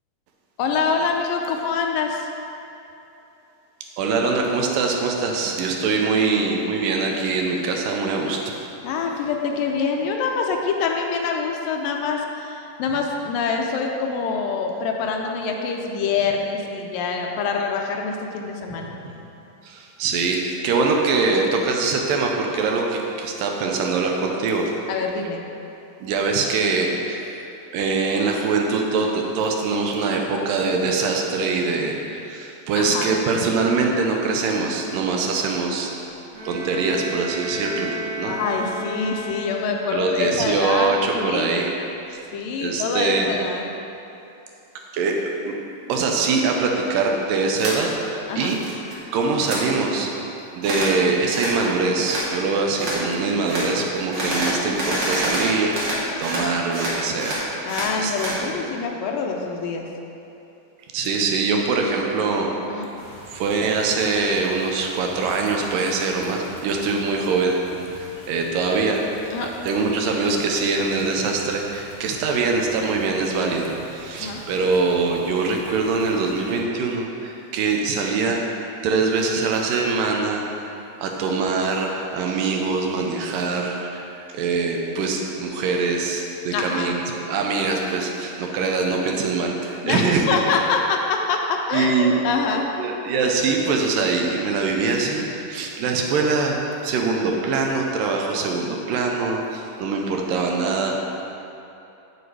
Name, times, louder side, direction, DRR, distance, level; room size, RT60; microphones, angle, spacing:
voice 1, 0.6-2.3 8.8-19.0 24.9-25.4 32.8-33.2 38.3-41.5 42.3-43.7 48.3-48.5 56.4-56.5 57.6-59.9 62.7-62.9 69.3-69.5 74.2-74.4 86.5-87.0 89.8-92.7, left 5 dB, 80° left, 2 dB, 2.3 m, -25 dB
voice 2, 4.0-8.5 19.1-19.2 19.6-24.8 26.0-27.4 27.7-36.1 36.5-38.4 39.9-41.7 42.1-42.2 42.6-43.4 44.9-45.2 45.5-45.6 45.9-48.0 48.4-48.6 49.1-50.1 50.5-57.4 58.0-58.6 60.9-62.9 63.3-78.4 78.8-80.5 81.0-90.3 91.7-92.2 92.8-101.0, right 4 dB, 75° right, 1 dB, 2.3 m, -23 dB
Bowed string instrument, 36.3-40.1, equal, 30° right, 1.1 m, -33 dB
Airsoft Gun, 47.6-47.8 48.2-48.9 49.2-49.6 50.6-50.9 51.3-51.6 52.0-52.3 52.8-53.0 53.5-53.7 54.1-56.5 56.7-58.4, right 1 dB, 50° right, 1.4 m, -27 dB
sound 1, 63.0-76.6, left 2 dB, 65° left, 1.5 m, -44 dB
8.1 x 7.5 x 4.7 m, 2.9 s
omnidirectional pair, 4.1 m